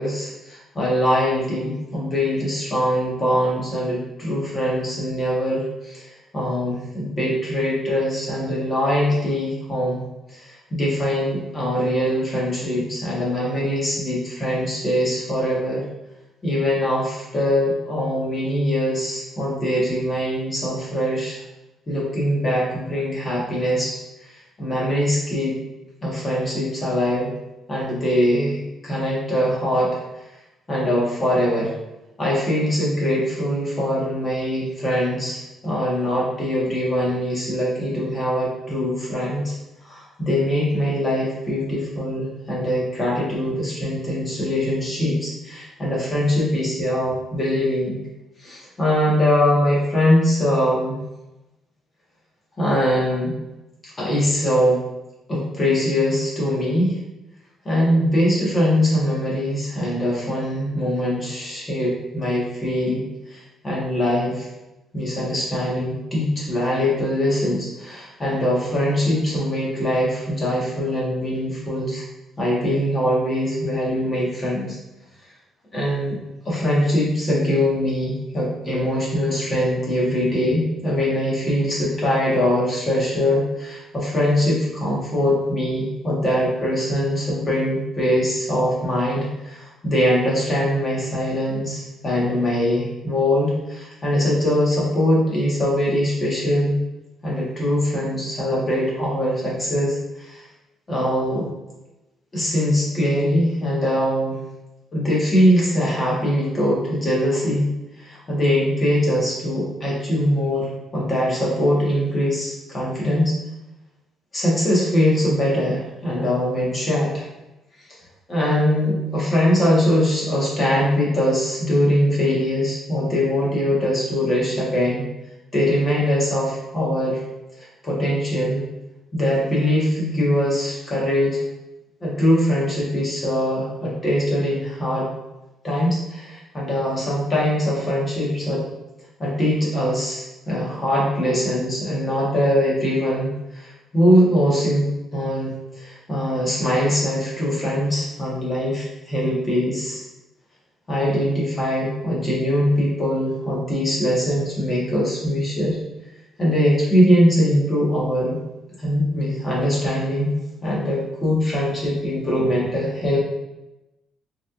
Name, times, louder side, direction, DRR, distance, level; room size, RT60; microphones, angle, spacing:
voice 1, 0.0-10.0 10.3-15.8 16.4-21.4 21.9-24.0 24.3-25.5 26.0-27.3 27.7-30.0 30.7-31.7 32.2-39.5 39.8-48.0 48.4-51.0 52.6-53.3 54.0-54.9 55.3-57.0 57.6-63.0 63.3-64.5 64.9-72.0 72.4-74.8 75.7-76.2 76.4-96.8 97.2-100.4 100.9-101.5 102.3-104.4 104.9-107.7 108.0-113.3 114.3-117.2 118.3-125.0 125.5-127.2 127.8-128.7 129.1-131.4 132.0-135.1 135.6-138.6 139.2-144.9 145.1-145.5 145.8-150.0 150.9-155.8 156.4-158.4 158.8-160.3 160.6-163.2, equal, 25° left, -5 dB, 1.6 m, -22 dB
5.0 x 3.6 x 2.6 m, 0.98 s
cardioid pair, 150°, 0 cm